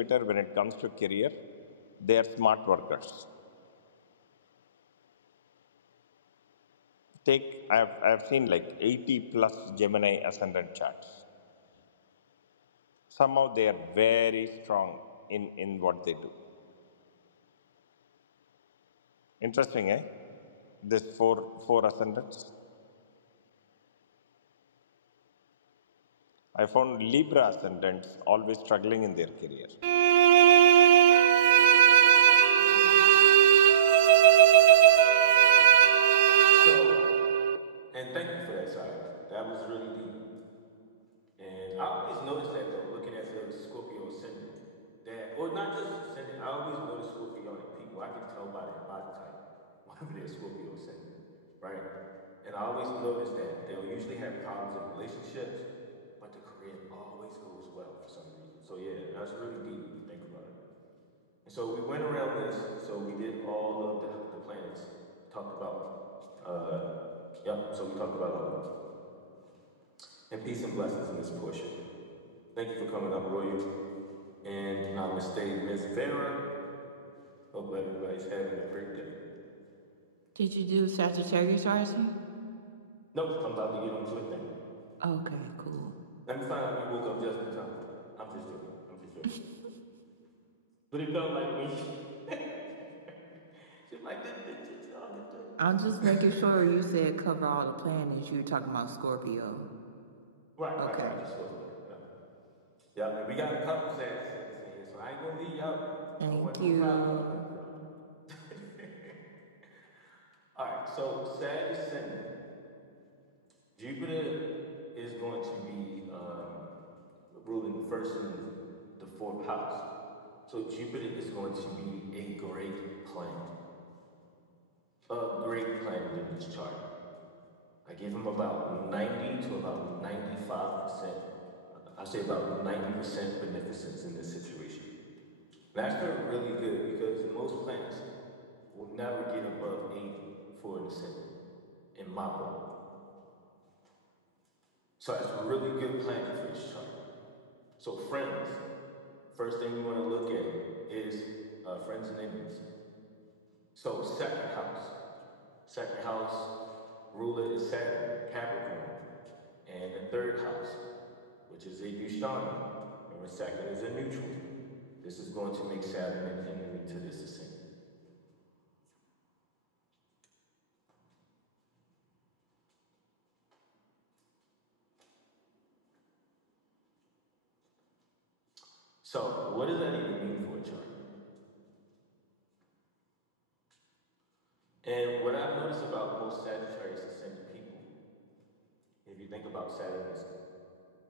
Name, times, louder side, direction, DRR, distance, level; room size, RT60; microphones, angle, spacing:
voice 1, 0.0-1.3 2.0-3.2 7.3-7.4 7.7-10.9 13.1-15.0 15.3-16.3 19.4-20.0 20.8-22.4 26.5-29.7, left 9 dB, 70° left, 18 dB, 0.4 m, -27 dB
sound 1, 29.8-37.6, right 10 dB, 55° right, 0.6 m, -19 dB
voice 2, 32.6-33.0 36.5-37.0 37.9-39.0 39.3-40.1 41.4-44.5 45.0-49.3 49.9-51.1 51.6-51.8 52.4-55.5 56.2-60.5 61.5-64.9 65.3-65.8 66.4-66.9 67.4-68.7 70.0-71.8 72.6-73.7 74.4-76.4 77.5-79.1 83.1-84.4 86.3-87.7 88.2-88.6 88.9-89.3 90.9-91.9 92.3-92.4 92.8-93.1 93.5-95.5 96.0-96.1 100.6-102.0 102.9-106.0 106.2-107.7 108.3-109.2 109.6-110.2 110.5-112.2 113.8-114.4 114.9-116.7 117.3-118.4 119.0-119.8 120.5-123.5 125.1-126.8 127.8-131.2 131.7-134.8 135.7-138.0 138.7-140.1 140.6-141.2 141.9-142.5 145.0-146.9 147.8-148.6 149.4-150.5 150.9-151.2 151.6-152.6 153.8-154.9 155.7-156.5 157.1-158.9 159.7-160.8 161.5-162.6 163.1-164.3 165.0-167.5 178.6-178.7 179.0-180.9 184.8-187.8 189.1-190.2, right 1 dB, 15° right, -3 dB, 4.7 m, -37 dB
voice 3, 80.4-82.2 85.0-85.9 89.2-89.4 95.6-99.7 100.8-101.2 106.2-107.5, right 6 dB, 75° right, 11 dB, 0.9 m, -29 dB
18.5 x 13.0 x 6.2 m, 2.6 s
hypercardioid pair, 110°, 0 cm